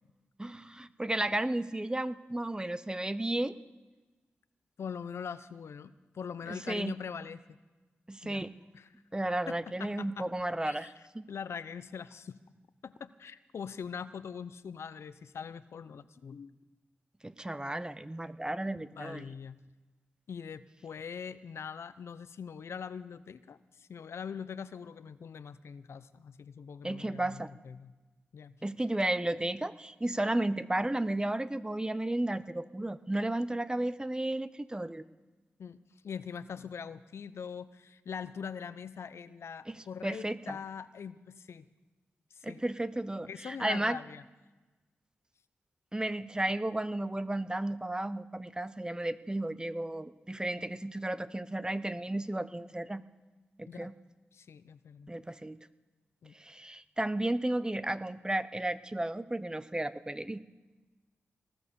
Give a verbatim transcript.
Porque la carne, si ella más o menos se ve bien, Por lo menos la sube, ¿no? Por lo menos el cariño sí, prevalece. sí. Pero la Raquel es un poco más rara. La Raquel se la sube. Como si una foto con su madre, si sabe mejor, no la sube. Qué chavala, es más rara de verdad. Madre ¿eh? mía. Y después, nada, no sé si me voy a ir a la biblioteca. Si me voy a la biblioteca, seguro que me cunde más que en casa. Así que supongo que Es me que voy a la pasa. biblioteca. Ya. Es que yo voy a la biblioteca y solamente paro la media hora que voy a merendar, te lo juro. No levanto la cabeza del escritorio. Mm. Y encima está súper a gustito. La altura de la mesa es la Es perfecta. correcta. eh, sí, Es sí. perfecto todo. Eso es una Además, rabia. me distraigo cuando me vuelvo andando para abajo, para mi casa, ya me despejo, llego diferente que si estoy todo el rato aquí encerrada y termino y sigo aquí encerrada. Es peor, Ya, sí, es verdad. del paseíto. Mm. También tengo que ir a comprar el archivador porque no fui a la papelería.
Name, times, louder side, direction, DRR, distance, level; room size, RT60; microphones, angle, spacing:
voice 1, 0.4-3.5 6.5-7.0 8.1-8.5 9.1-11.3 17.2-19.3 26.8-27.5 28.6-35.0 39.7-39.8 40.0-40.6 42.4-44.0 45.9-53.0 53.6-53.9 55.1-55.6 56.3-60.4, right 1 dB, 15° right, 14 dB, 0.7 m, -33 dB
voice 2, 4.8-7.6 8.2-8.4 8.7-8.9 9.5-10.3 10.6-12.4 12.8-16.6 19.0-19.6 20.3-27.9 28.3-28.5 35.6-41.7 42.3-42.6 43.3-44.2 50.5-50.8 53.7-53.9 54.3-55.1 56.2-56.3, left 6 dB, 75° left, 14 dB, 0.6 m, -42 dB
19.0 x 11.0 x 6.9 m, 1.2 s
cardioid pair, 40°, 5 cm